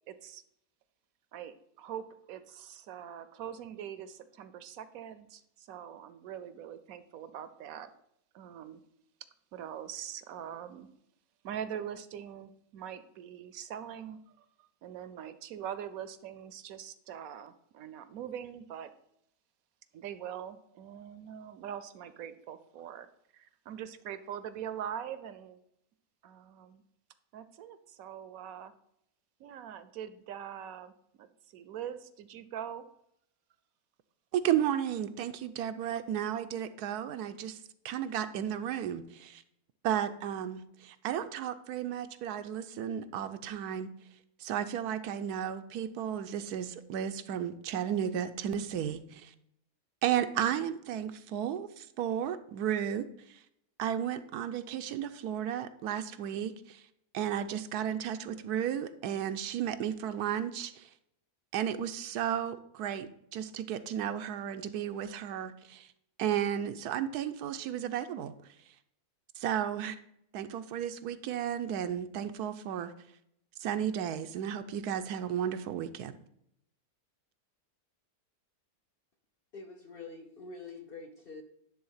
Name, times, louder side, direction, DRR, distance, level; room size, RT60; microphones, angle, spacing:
voice 1, 0.1-0.4 1.3-7.9 8.3-8.8 9.5-10.9 11.4-18.9 19.9-23.1 23.3-25.6 26.2-26.8 27.3-28.7 29.4-30.9 31.2-32.8, right 9 dB, 70° right, 13 dB, 1.0 m, -43 dB
voice 2, 34.3-37.6 37.8-39.4 39.8-43.9 44.4-49.3 50.0-53.4 53.8-56.8 57.1-60.9 61.5-65.9 66.2-68.3 69.4-70.0 70.3-72.9 73.6-76.1, right 9 dB, 90° right, 10 dB, 1.1 m, -33 dB
voice 3, 79.5-81.4, left 4 dB, 55° left, 4 dB, 0.6 m, -46 dB
10.5 x 3.6 x 5.6 m, 0.75 s
omnidirectional pair, 1.6 m